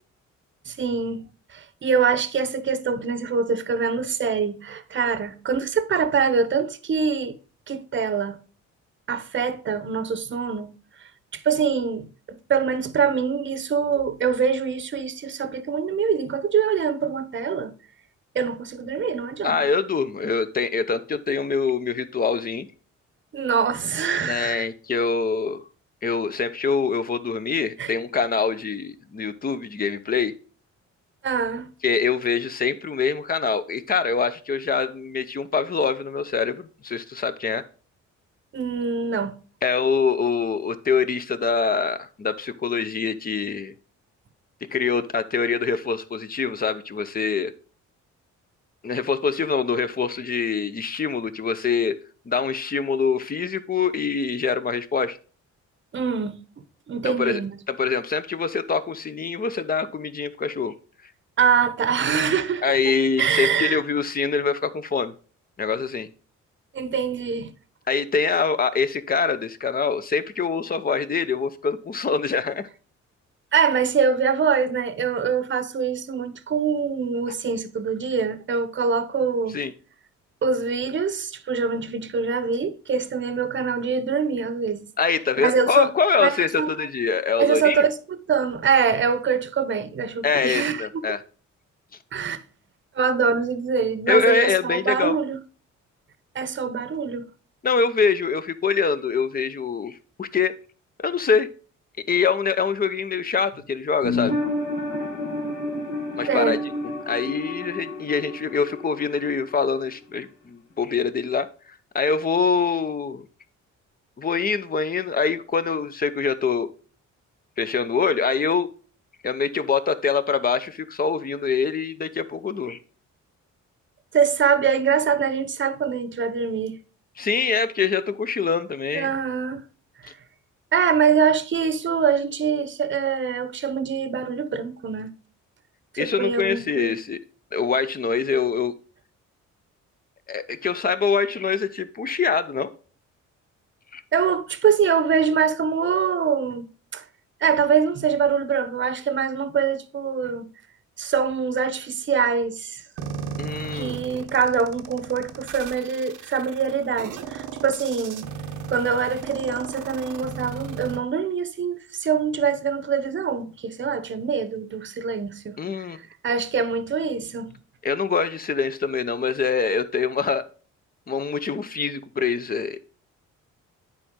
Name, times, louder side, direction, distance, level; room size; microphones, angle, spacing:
voice 1, 0.7-7.4 7.7-8.4 9.1-10.8 11.3-17.7 18.3-19.5 23.3-24.7 27.8-27.9 31.2-31.7 38.5-39.4 55.9-56.4 56.9-57.6 61.4-63.8 66.7-67.5 73.5-79.6 80.4-84.9 85.4-85.9 86.2-86.7 87.4-90.8 92.1-92.4 92.9-95.4 96.3-97.2 106.3-106.6 124.1-126.8 128.9-129.6 130.0-130.1 130.7-135.1 136.0-137.0 144.1-146.6 146.9-147.0 147.4-150.5 151.0-152.8 153.7-158.3 158.7-165.6 166.2-167.5, right 6 dB, 40° right, 0.8 m, -24 dB
voice 2, 19.4-22.7 24.2-25.6 26.0-30.3 31.8-37.6 39.6-43.7 44.7-47.5 48.8-52.0 52.3-55.2 57.0-57.4 57.7-60.7 62.6-65.1 65.6-66.1 67.9-72.7 79.5-79.7 85.0-87.8 90.2-91.2 94.1-95.2 97.6-100.5 101.0-101.5 102.1-104.4 106.2-106.6 107.1-111.5 111.9-113.3 114.2-116.7 117.6-118.7 119.2-122.8 127.2-129.1 136.0-137.2 137.5-138.7 140.3-142.7 143.9-144.0 153.4-154.0 165.6-166.0 167.8-170.5 171.1-172.8, left 5 dB, 30° left, 0.7 m, -24 dB
ambient guitar pad, 104.0-109.5 109.8-109.9, left 2 dB, 55° left, 1.7 m, -30 dB
sound 1, 153.0-161.0, right 6 dB, 80° right, 0.8 m, -36 dB
9.7 x 4.3 x 3.7 m
cardioid pair, 90°, 30 cm